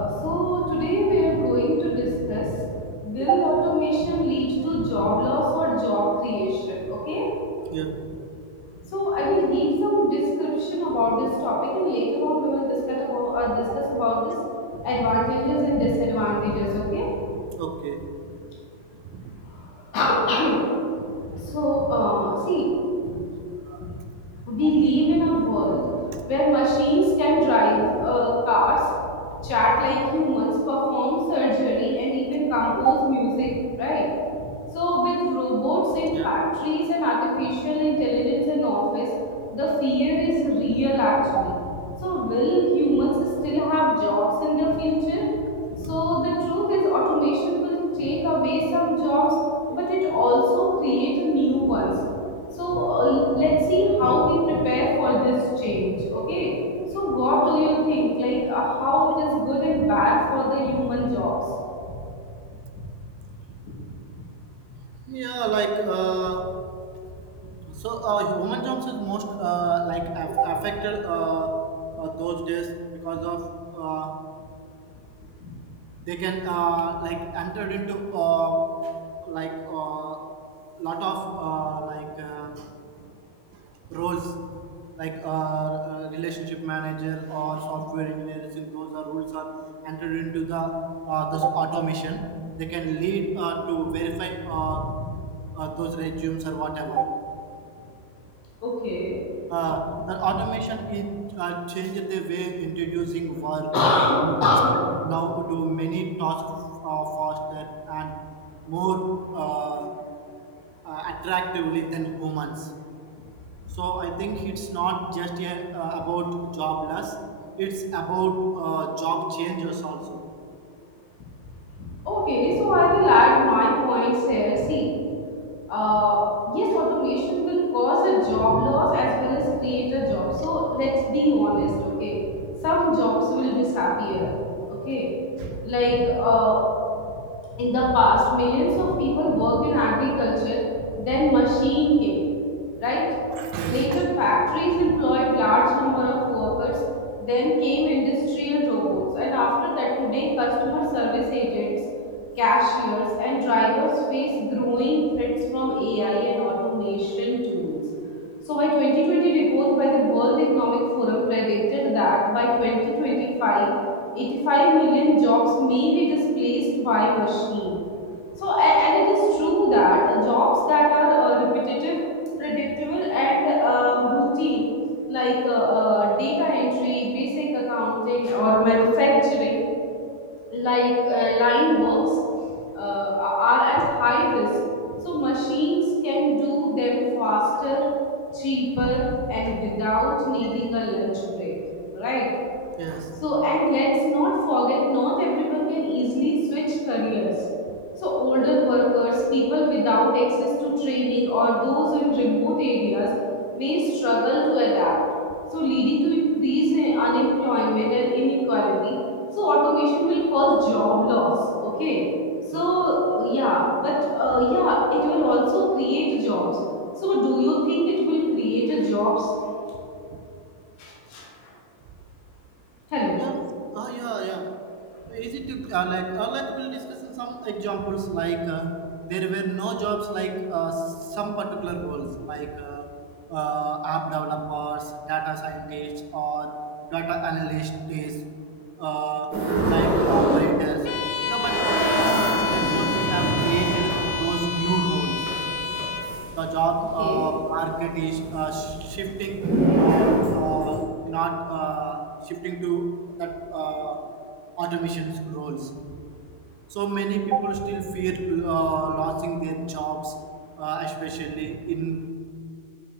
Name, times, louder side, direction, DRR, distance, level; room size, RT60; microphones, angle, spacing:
voice 1, 0.0-2.5 3.0-7.3 8.9-14.3 14.8-17.1 19.5-19.6 19.9-20.6 21.3-22.7 23.8-23.9 24.5-25.8 26.3-28.9 29.4-33.5 33.8-34.1 34.7-39.1 39.5-41.4 42.0-45.3 45.8-49.4 49.7-51.9 52.5-56.5 56.9-61.3 63.6-63.7 75.4-75.5 98.6-99.2 103.7-104.8 122.1-124.9 125.7-132.2 132.6-134.3 134.7-135.1 135.6-136.6 137.6-140.6 141.0-142.3 142.8-143.0 143.7-146.8 147.2-151.7 152.4-157.8 158.5-163.7 164.1-167.8 168.4-172.0 172.4-174.7 175.1-179.6 180.5-182.2 182.7-184.5 185.0-187.8 188.3-189.0 189.3-191.5 191.9-192.3 193.2-197.3 198.0-203.1 203.6-205.0 205.5-209.0 209.3-211.3 211.6-212.0 212.5-216.5 217.0-219.3 220.8-221.2 222.9-223.2 247.0-247.2, equal, 70° left, -4 dB, 1.8 m, -22 dB
voice 2, 7.7-8.0 17.5-18.1 19.1-19.2 21.3-21.7 23.0-23.9 26.1-26.2 32.8-33.0 36.1-36.3 41.4-41.5 45.8-45.9 49.7-49.9 63.9-64.0 65.1-66.6 67.4-74.3 76.1-78.9 79.2-80.3 80.8-82.7 83.0-83.1 83.9-84.6 85.0-95.1 95.5-97.2 99.5-103.7 104.2-104.3 105.0-106.6 106.8-108.2 108.6-110.0 110.9-112.7 113.7-117.2 117.6-120.2 133.8-133.9 135.4-135.6 143.3-144.0 183.8-183.9 185.0-185.1 188.8-189.1 189.5-189.6 192.6-193.2 212.5-212.7 220.1-220.2 223.2-223.4 223.7-224.6 225.1-232.9 233.3-236.6 236.9-238.2 238.8-240.9 241.3-245.3 246.4-249.5 249.8-254.1 254.6-255.8 256.7-260.2 260.6-262.1, right 6 dB, 85° right, 6 dB, 2.9 m, -28 dB
sound 1, 239.3-240.5 240.8-246.9 247.2-250.8, right 1 dB, 50° right, 2.7 m, -24 dB
Bowed string instrument, 240.9-246.1, left 4 dB, 90° left, 2.9 m, -28 dB
10.5 x 5.8 x 3.3 m, 2.6 s
omnidirectional pair, 5.1 m